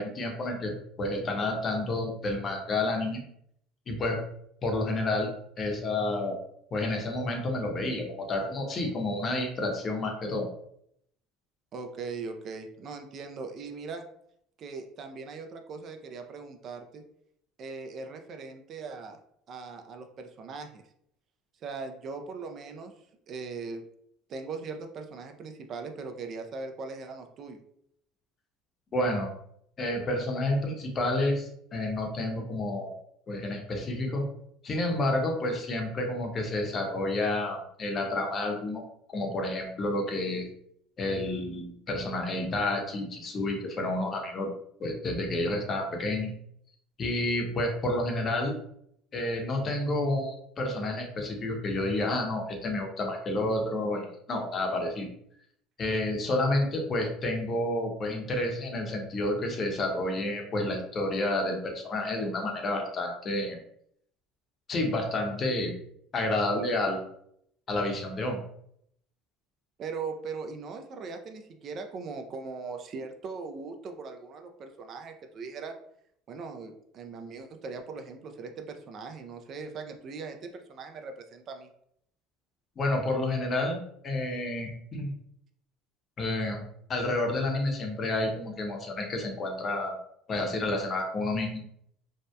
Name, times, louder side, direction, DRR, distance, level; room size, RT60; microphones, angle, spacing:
voice 1, 0.0-3.2 3.9-4.2 4.6-6.4 6.7-10.5 28.9-29.3 29.8-32.9 33.3-34.3 34.6-38.8 39.1-40.5 41.0-44.5 44.8-46.3 47.0-48.5 49.1-55.1 55.8-63.6 64.7-65.7 66.1-67.0 67.7-68.4 82.8-83.8 84.0-85.1 86.2-86.6 86.9-90.0 90.3-91.6, left 2 dB, 40° left, 2 dB, 0.6 m, -30 dB
voice 2, 11.7-14.0 14.6-17.0 17.6-19.2 19.5-20.8 21.6-22.9 23.3-23.8 24.3-27.6 69.8-75.8 76.3-81.7, right 4 dB, 45° right, 5 dB, 0.3 m, -40 dB
2.7 x 2.1 x 2.2 m, 0.71 s
supercardioid pair, 95°, 0 cm